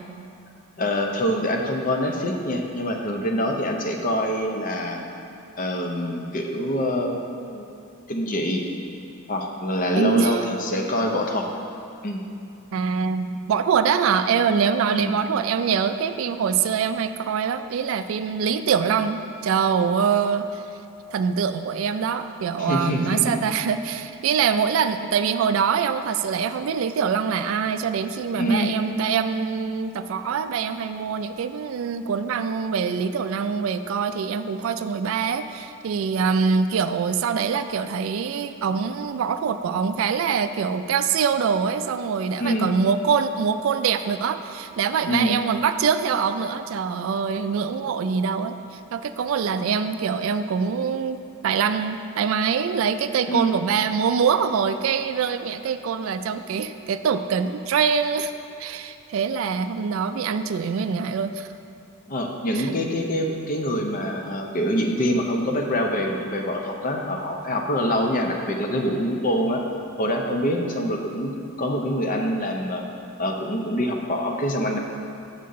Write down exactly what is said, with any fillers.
Ờ, thường thì anh không có Netflix nha, nhưng mà thường trên đó thì anh sẽ coi là ờm, kiểu ờ, kinh dị, hoặc là Kinh lâu lâu thì dị. sẽ coi võ thuật. Ừ. À, võ thuật đó hả? Em nếu nói đến võ thuật em nhớ cái phim hồi xưa em hay coi lắm, ý là phim Lý Tiểu Long. Trời ơi, thần tượng của em đó, kiểu ờ, nói sao ta? Ý là mỗi lần, tại vì hồi đó em thật sự là em không biết Lý Tiểu Long là ai, cho đến khi mà ba Ừ. em ba em tập võ á, ba em hay mua những cái cuốn băng về Lý Tiểu Long về coi, thì em cũng coi cho người ba ấy. Thì um, kiểu sau đấy là kiểu thấy ống võ thuật của ống khá là kiểu cao siêu đồ ấy, xong rồi đã vậy còn múa côn múa côn đẹp nữa, đã vậy ba em còn bắt chước theo ống nữa, trời ơi ngưỡng mộ gì đâu ấy. Sau cái có một lần em kiểu em cũng tài lăn tay máy lấy cái cây côn của ba múa múa một hồi cây rơi mẹ cây côn vào trong cái cái tủ kính Trang. Thế là hôm đó bị ăn chửi nguyên ngày luôn. Ờ, những cái cái cái cái người mà ờ, kiểu diễn viên mà không có background về về võ thuật á, họ, họ phải học rất là lâu nha, đặc biệt là cái vụ múa côn á. Hồi đó không biết, xong rồi cũng có một cái người anh làm ờ, ờ, cũng cũng đi học võ, cái xong anh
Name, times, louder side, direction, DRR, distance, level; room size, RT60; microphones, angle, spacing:
voice 1, 0.8-5.0 5.6-7.2 7.5-7.7 8.1-8.6 9.3-11.5 12.0-12.2 14.9-15.1 22.6-23.3 28.4-28.8 42.4-42.8 45.1-45.4 53.3-53.6 62.1-69.6 70.0-71.3 71.6-72.8 73.2-74.8, equal, 40° left, 2 dB, 0.6 m, -25 dB
voice 2, 10.0-10.4 12.7-20.6 21.1-51.2 51.4-58.3 58.6-61.5 62.5-62.7, right 6 dB, 65° right, 10 dB, 0.3 m, -24 dB
7.0 x 6.6 x 3.7 m, 2.7 s
head